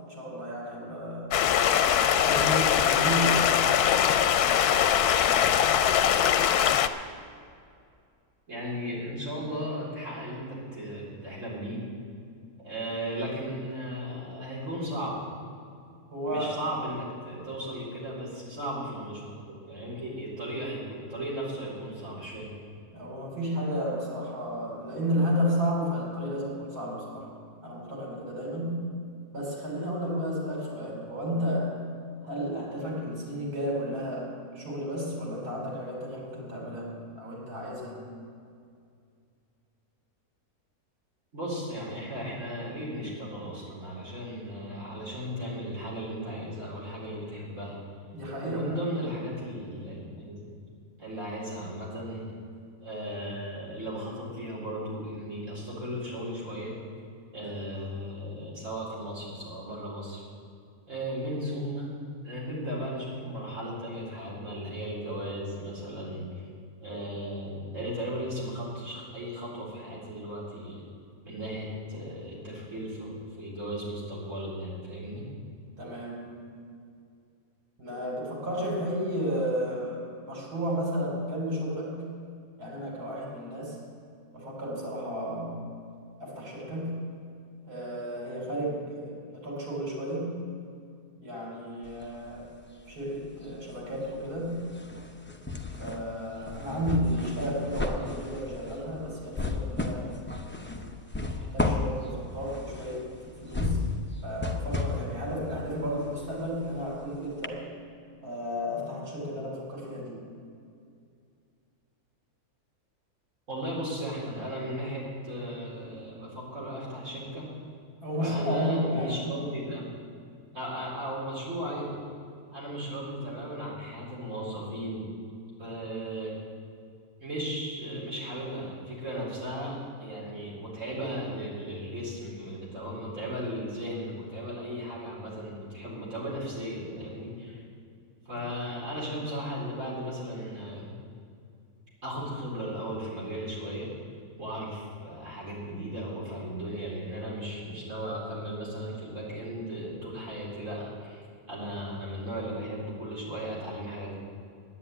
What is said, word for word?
İnşallah yani يعني إن شاء الله تحقق اللي أنت بت بتحلم بيه، آآ لكن آه، هيكون صعب، هو مش صعب إنك ت توصل لكده بس صعب في المضمون، فاهمني؟ الطريق هيكون الطريق نفسه هيكون صعب شوية. هو ما فيش حاجة بصراحة، لأن الهدف صعب فالطريق لازم يكون صعب بصراحة، أنا مقتنع بكده دايمًا. بس خلّيني أقول لك بقى أسألك سؤال، هو أنت هل أهدافك السنين الجاية كلّها شغل بس والّا أنت عندك حاجات تانية ممكن تعملها أو أنت عايزها؟ بُص، يعني إحنا إحنا ليه بنشتغل أصلًا؟ علشان علشان تعمل الحاجة اللي أنت عايزها أو الحاجة اللي بتحبها، دي حقيقة. ومن ضمن الحاجات ال ال اللي عايزها عامةً، آآ، اللي باخطط ليها برضه إني أستقر في شغلي شوية، آآ، سواء في مصر سواء برّه مصر، آآ، من ثم آآ، نبدأ بقى نشوف المرحلة التانية في حياتنا اللي هي الجواز مثلًا، آآ، لإني تقريبًا لسه ما خدتش أي خطوة في حياتي دلوقتي من ناحية آه، التفكير في في الجواز مستقبلًا يعني، فاهمني؟ تمام. ما بتفكّرش في أي آه، مشروع مثلًا جنب شغلك؟ يعني أنا كواحد من الناس بافكّر بصراحة أفتح شركة، آآ هي خارج نطاق شغلي شوية، يعني آه، في شركة آه، شبكات وكده. فأنا عندي اللي بيشتغل فيها وعندي الفكرة اللي شغّالها، بس هي الفكرة كلّها محتاجة شوية مواصفات وشوية فلوس. فبافكّر يعني هدف من أهدافي برضه في المستقبل إن أنا أكون قدرت آآ أفتح الشركة اللي أنا بافكّر فيها دي. والله بُص يا أحمد، أنا من ناحية بافكر أفتح شركة، أو مشروع فأنا عمومًا مش يعني. راضي ت أ أ أو مشروع أيوه، أنا مش راضي تمامًا عن حياة الموظفين، آآ مش مش حاببها، الفكرة نفسها يعني مُتعبة لل للجسم تمام، مُتعبة للذهن، مُتعبة لأي حاجة عامةً، متح مُتعبة نفسيًا فاهمني؟ فأنا شايف بصراحة إن بعد مثلًا آخُد خبرة الأول في مجالي شوية، وأعرف حاجات جديدة وأفهم الدنيا، لإن أنا مش مش ناوي أكمّل مثلًا في الback end طول حياتي لأ، أنا أنا من النوع اللي باحب كل شوية أتعلّم حاجة جديدة.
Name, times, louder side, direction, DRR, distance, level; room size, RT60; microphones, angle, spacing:
voice 1, 0.1-1.3 2.2-3.6 16.1-16.5 22.9-27.3 27.6-29.0 29.3-31.8 32.2-38.0 48.1-48.8 57.4-57.5 75.8-76.6 77.8-82.0 82.6-83.8 84.3-85.6 86.2-87.0 87.6-90.4 91.2-92.5 92.9-94.6 95.8-100.3 101.3-103.8 104.2-107.7 108.2-110.3 118.0-119.3, equal, 85° right, -3 dB, 4.4 m, -32 dB
Stream, 1.3-6.9, left 9 dB, 80° left, 1.1 m, -22 dB
voice 2, 8.5-11.8 12.6-15.2 16.3-22.6 41.3-47.8 48.4-50.5 51.0-52.3 52.8-56.7 57.3-60.2 60.9-61.9 62.2-66.5 66.8-70.8 71.2-75.2 113.5-117.5 118.2-119.9 120.5-122.0 122.5-125.1 125.6-126.3 127.2-137.6 138.2-140.9 142.0-143.9 144.4-154.2, equal, 55° right, -6 dB, 4.6 m, -36 dB
sound 1, 91.8-93.0 93.3-107.0 107.4-107.5, left 3 dB, 15° left, 0.4 m, -34 dB
11.0 x 9.8 x 9.0 m, 2.3 s
omnidirectional pair, 1.6 m